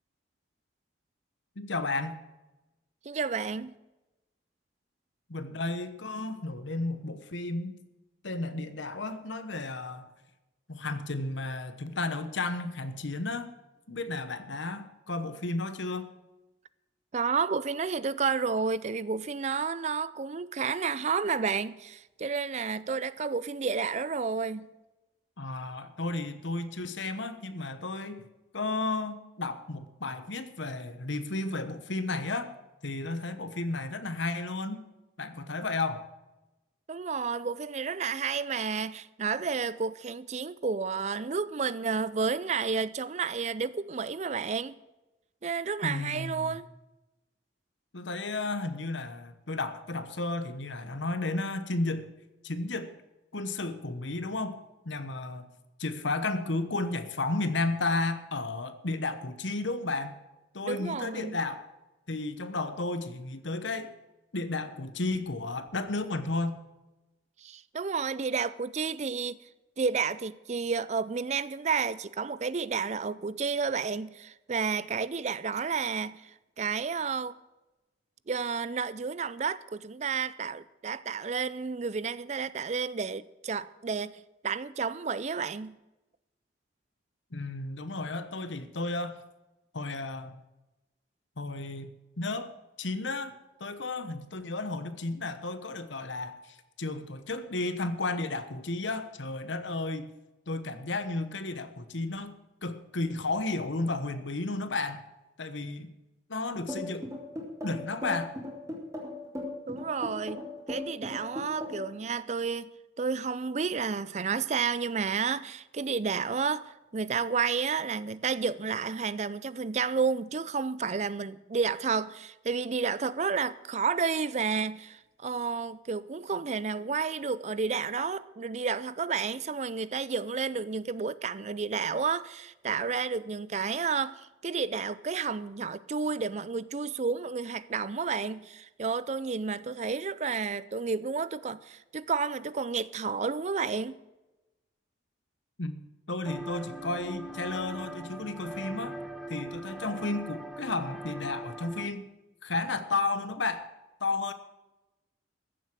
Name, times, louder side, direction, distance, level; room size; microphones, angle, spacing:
voice 1, 1.6-2.2 5.3-7.8 8.2-10.1 10.7-13.5 13.9-16.1 25.4-28.3 28.5-32.5 32.8-34.8 35.2-36.1 45.8-46.6 47.9-52.1 52.4-53.0 53.3-54.6 54.8-55.5 55.8-60.1 60.5-61.7 62.1-63.9 64.3-66.6 87.3-89.2 89.7-90.4 91.4-91.9 92.2-100.1 100.5-105.0 105.4-105.9 106.3-107.1 107.6-108.4 145.6-145.8 146.1-149.0 149.3-152.1 152.4-153.7 154.0-154.3, left 2 dB, 75° left, 1.1 m, -33 dB
voice 2, 3.0-3.7 17.1-24.7 36.9-44.7 45.4-46.7 60.6-61.4 67.4-69.4 69.8-77.3 78.3-85.8 109.7-112.7 113.0-143.9, right 5 dB, 35° right, 0.4 m, -31 dB
sound 1, 106.7-111.9, left 1 dB, 15° right, 3.4 m, -37 dB
sound 2, 146.3-151.9, right 1 dB, ahead, 0.9 m, -41 dB
14.5 x 7.6 x 7.6 m
head